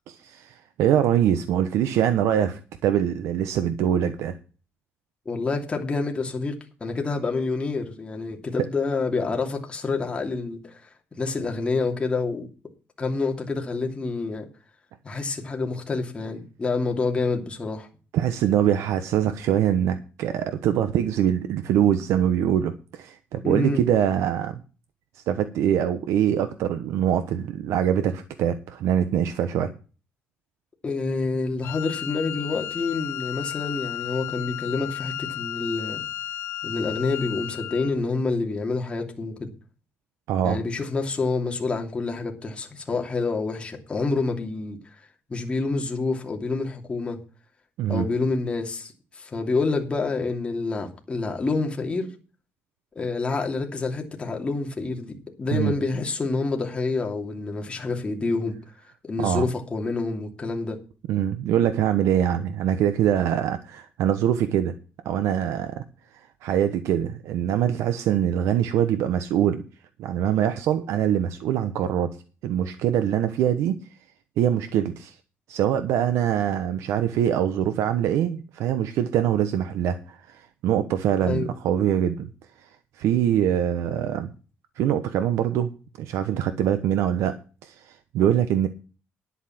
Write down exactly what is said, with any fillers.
ايه يا ريس، ما قلتليش يعني رأيك في الكتاب اللي لسه مديهولك ده؟ والله كتاب جامد يا صديقي، انا كده هبقى مليونير. يعني الكتاب ده بيعرفك اسرار عقل ال- الناس الاغنياء وكده، وكم نقطة كده خلتني احس بحاجة مختلفة. يعني لا، الموضوع جامد بصراحة. تحس ان هو بيحسسك شوية انك آه، بتقدر تجذب الفلوس زي ما بيقولوا. طب قول لي كده، امم استفدت ايه او ايه اكتر النقط اللي عجبتك في الكتاب؟ خلينا نتناقش فيها شوية. إيه اللي حاضر في دماغي دلوقتي؟ ان مثلا يعني هو كان بيكلمك في حتة ان ال... ان الاغنياء بيبقوا مصدقين ان هم اللي بيعملوا حياتهم وكده. يعني اه. بيشوف نفسه مسؤول عن كل حاجة بتحصل، سواء حلوة أو وحشة. عمره ما بي مش بيلوم الظروف أو بيلوم الحكومة او امم. بيلوم الناس. فبيقول لك بقى ان العق- اللي عقلهم فقير، آه، العقل ركز على حتة عقلهم فقير دي، دايما امم. بيحسوا ان هم ضحية او ان مفيش حاجة في ايديهم، ان الظروف اه. اقوى منهم والكلام ده. امم يقول لك هعمل ايه يعني، انا كده كده، انا ظروفي كده او انا حياتي كده. انما اللي تحس ان الغني شويه بيبقى مسؤول، يعني مهما يحصل انا اللي مسؤول عن قراراتي. المشكله اللي انا فيها دي هي مشكلتي، سواء بقى انا مش عارف ايه او ظروفي عامله ايه، فهي مشكلتي انا ولازم احلها. نقطه فعلا ايوه. قويه جدا. في آه، في نقطه كمان برضو، مش عارف انت خدت بالك منها ولا لا. بيقول لك ان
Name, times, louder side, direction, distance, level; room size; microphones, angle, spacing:
voice 1, 0.1-4.4 18.1-24.6 25.1-29.7 40.3-40.6 47.8-48.1 55.5-55.7 59.2-59.4 61.1-64.7 65.0-65.8 66.1-69.6 70.0-72.1 72.4-73.8 74.4-75.2 75.5-82.3 82.6-82.7 82.9-84.3 84.8-87.4 87.6-88.7, right 10 dB, 85° right, 1.1 m, -23 dB
voice 2, 5.3-10.9 11.2-12.5 13.0-14.5 15.0-17.9 23.4-23.8 30.8-36.0 36.6-39.5 40.4-44.8 45.3-47.2 47.9-52.1 53.0-58.6 59.0-60.8 81.2-81.5, left 3 dB, 25° left, 2.8 m, -27 dB
Wind instrument woodwind instrument, 31.6-38.0, left 12 dB, 65° left, 0.7 m, -33 dB
11.0 x 8.2 x 6.0 m
cardioid pair, 135°, 5 cm